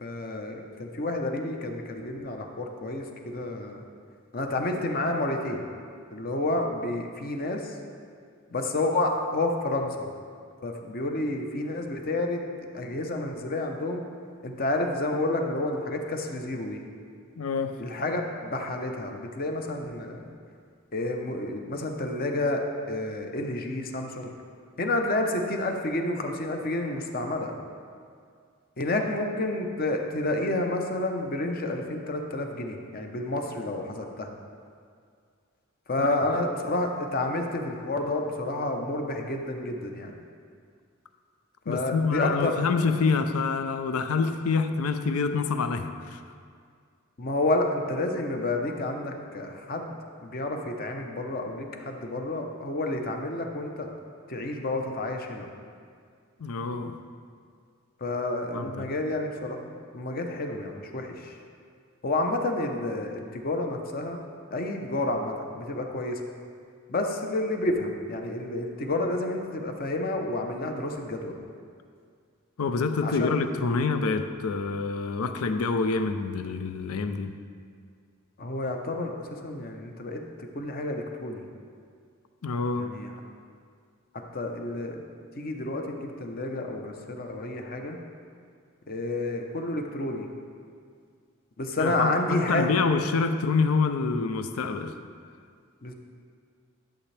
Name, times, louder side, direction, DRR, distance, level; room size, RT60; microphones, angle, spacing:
voice 1, 0.0-3.8 4.3-5.6 6.1-7.7 8.5-10.1 10.6-12.5 12.7-14.0 14.4-16.8 17.8-20.3 20.9-24.3 24.8-27.5 28.8-34.3 35.9-40.1 41.7-42.5 47.2-53.9 54.3-55.5 58.0-61.3 62.0-64.2 64.5-66.2 66.9-71.4 73.0-73.3 78.4-81.5 82.8-83.1 84.1-85.0 85.3-88.0 88.9-90.3 91.6-92.7 95.8-95.9, left 2 dB, 45° left, 3 dB, 0.8 m, -30 dB
voice 2, 17.4-17.8 36.0-36.2 41.7-46.2 56.4-57.0 58.5-58.9 72.6-77.3 82.4-82.9 91.8-95.0, left 4 dB, 80° left, 8 dB, 0.5 m, -27 dB
11.5 x 7.0 x 3.3 m, 2.1 s
head